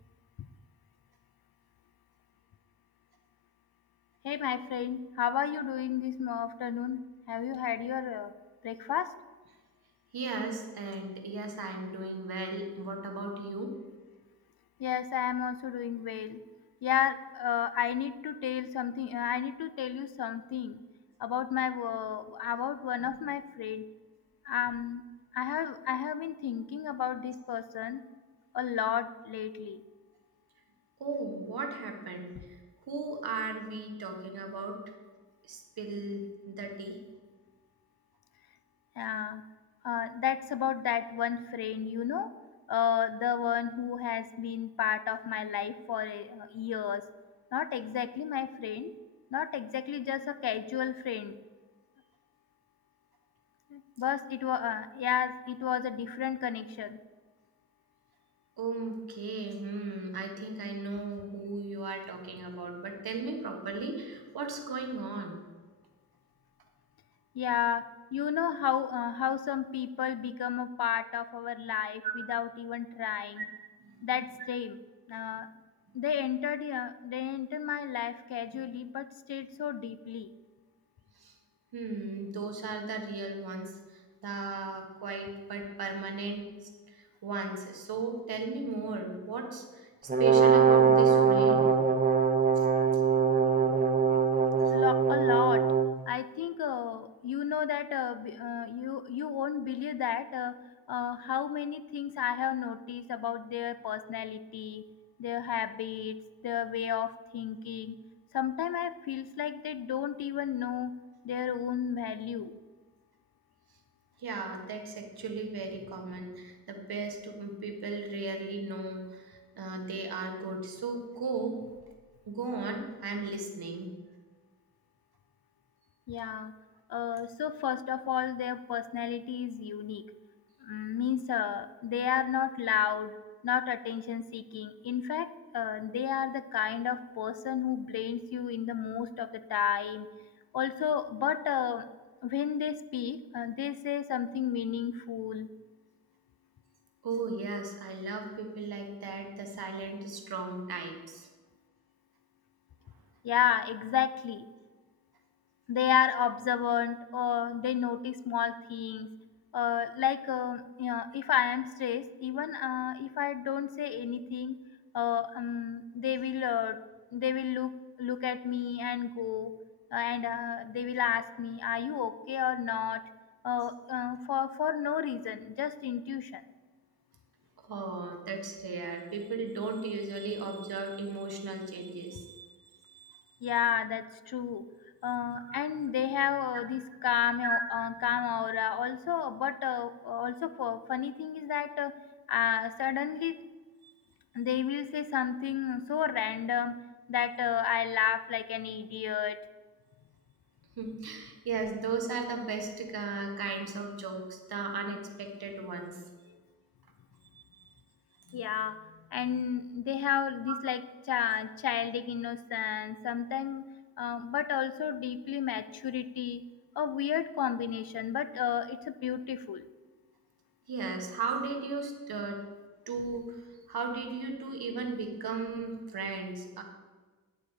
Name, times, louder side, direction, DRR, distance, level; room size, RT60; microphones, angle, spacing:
voice 1, 4.2-7.0 7.3-8.3 8.6-9.1 14.8-16.4 16.8-20.8 21.2-23.8 24.4-25.0 25.3-28.0 28.5-29.8 39.0-39.4 39.8-42.3 42.7-47.0 47.5-48.9 49.3-51.4 53.7-57.0 67.3-67.8 68.1-72.0 72.3-73.4 74.0-74.8 75.1-75.5 75.9-80.3 94.7-95.6 96.1-100.5 100.9-104.8 105.2-106.2 106.4-107.9 108.3-110.9 111.2-112.5 126.1-126.5 126.9-130.0 130.6-133.1 133.4-140.1 140.5-141.8 142.2-145.5 153.2-154.4 155.7-159.1 159.5-164.6 164.9-166.8 167.1-167.7 168.0-169.5 169.9-173.0 173.4-176.4 183.4-184.6 185.0-191.9 192.3-193.4 194.3-196.8 197.1-199.4 208.3-208.8 209.1-210.8 211.1-213.6 214.0-216.4 216.8-219.6, left 10 dB, 75° left, 14 dB, 0.6 m, -32 dB
voice 2, 10.1-13.7 31.0-32.6 32.9-34.8 35.4-37.0 58.6-65.4 72.0-72.1 73.3-73.4 73.8-74.0 75.3-75.4 78.5-78.6 81.2-81.3 81.7-91.7 92.6-92.7 114.2-121.6 122.3-123.9 147.0-151.3 177.7-183.2 185.3-185.6 187.4-187.6 193.8-193.9 200.8-206.0 207.3-207.6 210.5-210.6 220.7-222.4 222.9-223.4 223.7-226.6, right 3 dB, 85° right, 4 dB, 1.5 m, -36 dB
Brass instrument, 90.1-95.9, right 6 dB, 25° right, 0.9 m, -23 dB
10.5 x 7.0 x 4.9 m, 1.3 s
wide cardioid pair, 80°, 36 cm